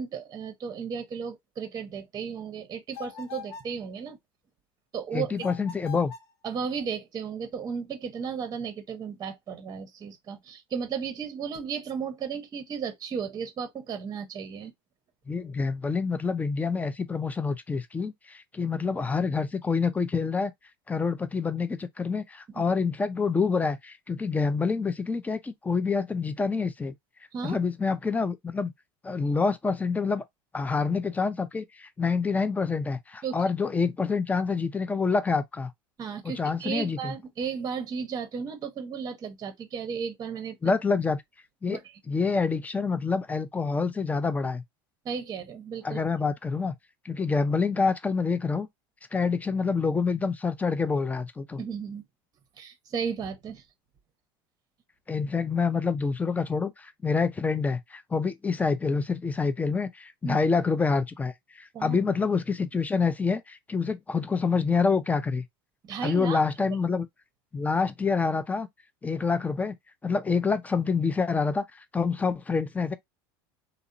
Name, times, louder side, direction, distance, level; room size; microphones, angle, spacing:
voice 1, 0.0-4.2 4.9-5.3 6.4-14.7 22.5-22.6 27.3-27.6 33.2-33.7 36.0-40.7 41.7-41.8 45.0-46.0 51.6-52.0 52.6-53.6 60.2-60.4 61.7-62.0 65.8-66.4, right 6 dB, 30° right, 0.7 m, -34 dB
sound 1, 2.9-3.8 5.4-6.4, left 8 dB, 70° left, 0.7 m, -42 dB
voice 2, 5.1-6.1 15.3-20.5 20.9-26.9 27.4-28.7 29.0-30.2 30.5-35.7 36.2-37.2 40.6-41.2 41.6-41.8 42.1-44.6 45.8-46.7 47.0-48.7 49.1-51.6 55.1-65.4 66.0-67.1 67.5-68.7 69.0-69.7 70.0-72.9, left 4 dB, 10° left, 0.4 m, -27 dB
2.6 x 2.0 x 2.5 m
hypercardioid pair, 95°, 12 cm